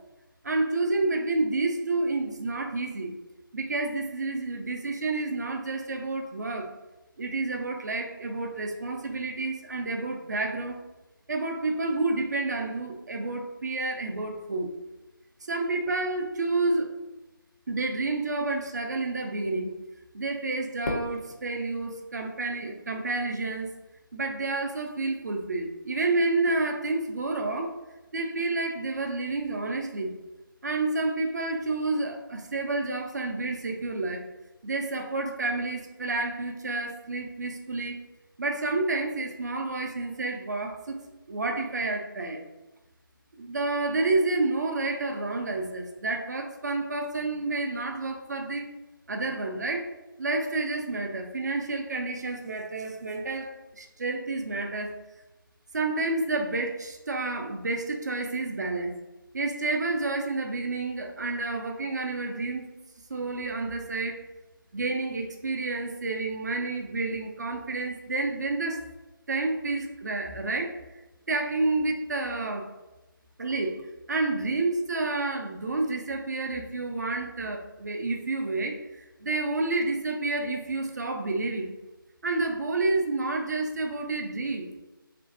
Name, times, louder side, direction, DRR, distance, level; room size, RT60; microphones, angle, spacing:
voice 1, 0.4-3.1 3.5-6.7 7.2-10.8 11.3-14.7 15.4-16.9 17.7-19.7 20.1-23.7 24.1-27.7 28.1-30.1 30.6-34.2 34.6-38.0 38.4-41.0 41.3-42.5 43.3-48.7 49.1-49.9 50.2-54.9 55.7-59.0 59.3-62.7 63.1-64.2 64.7-68.9 69.3-70.8 71.3-72.7 73.4-73.8 74.1-81.7 82.2-84.8, right 2 dB, 50° right, 4 dB, 0.4 m, -29 dB
Fireworks, 20.8-23.2, left 1 dB, 45° left, 0.5 m, -38 dB
2.5 x 2.3 x 2.4 m, 1.1 s
figure-of-eight pair, 165°, 12 cm